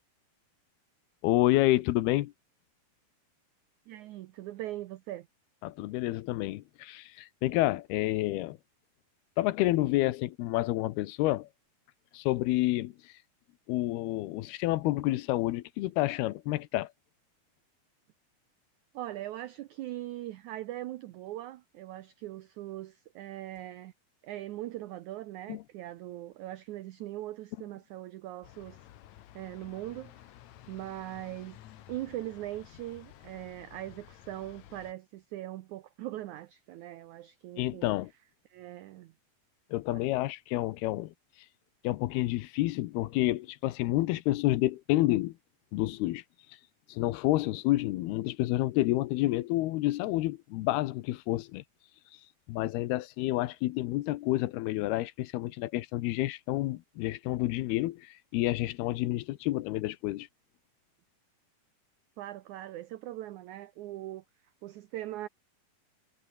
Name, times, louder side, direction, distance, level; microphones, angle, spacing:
voice 1, 1.2-2.3 5.6-8.6 9.4-11.5 12.1-12.9 13.7-16.9 25.5-25.6 37.6-38.1 39.7-41.1 41.8-45.4 45.7-46.2 46.9-51.6 52.5-60.3, left 17 dB, 90° left, 2.9 m, -29 dB
voice 2, 3.9-5.3 18.9-23.9 24.2-28.8 29.3-30.3 30.7-31.6 31.9-37.9 38.5-39.1 39.9-40.1 62.2-64.2 64.6-65.3, right 15 dB, 85° right, 1.7 m, -41 dB
sound 1, 28.4-34.9, left 13 dB, 65° left, 1.9 m, -53 dB
omnidirectional pair, 4.4 m